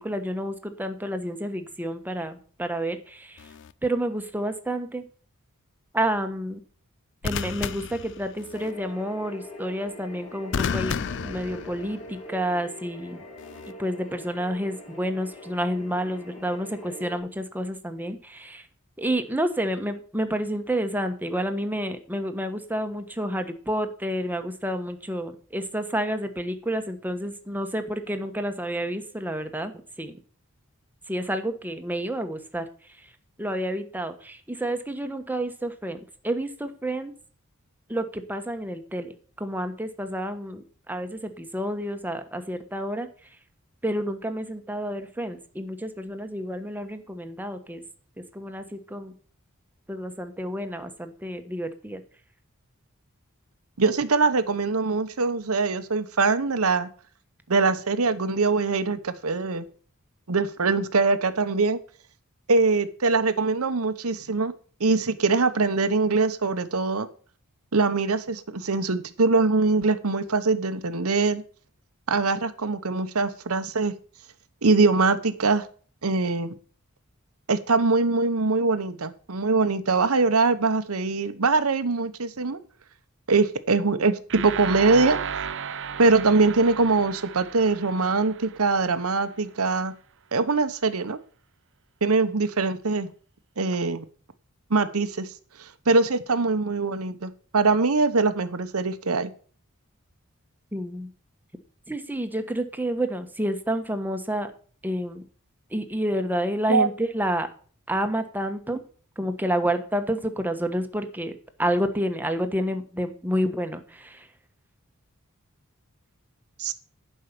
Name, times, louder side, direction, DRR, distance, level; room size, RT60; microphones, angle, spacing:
voice 1, 0.0-3.4 3.8-5.0 5.9-6.6 7.2-13.2 13.8-18.6 19.0-29.7 30.0-30.2 31.1-32.7 33.4-37.1 37.9-39.1 39.4-43.1 43.8-47.8 48.3-49.1 49.9-52.0 100.7-101.1 101.9-104.5 104.8-105.2 105.7-107.5 107.9-108.8 109.2-111.3 111.6-114.3, right 1 dB, 10° right, 7 dB, 1.2 m, -29 dB
sound 1, 3.4-3.7 7.2-8.7 10.5-12.2 13.4-13.7, left 6 dB, 60° left, 0.5 m, -32 dB
sound 2, 8.5-17.2, left 1 dB, 35° left, 4.5 m, -43 dB
voice 2, 53.8-56.9 57.5-59.6 60.3-61.8 62.5-64.5 64.8-67.1 67.7-71.4 72.1-73.9 74.6-75.7 76.0-76.5 77.5-82.6 83.3-85.2 86.0-89.9 90.3-91.2 92.0-93.1 93.6-94.0 94.7-95.3 95.6-99.3 106.7-106.9 116.6-116.7, right 3 dB, 80° right, 11 dB, 1.0 m, -23 dB
sound 3, 84.3-89.2, right 7 dB, 60° right, 0.8 m, -34 dB
11.0 x 5.6 x 6.7 m, 0.43 s
head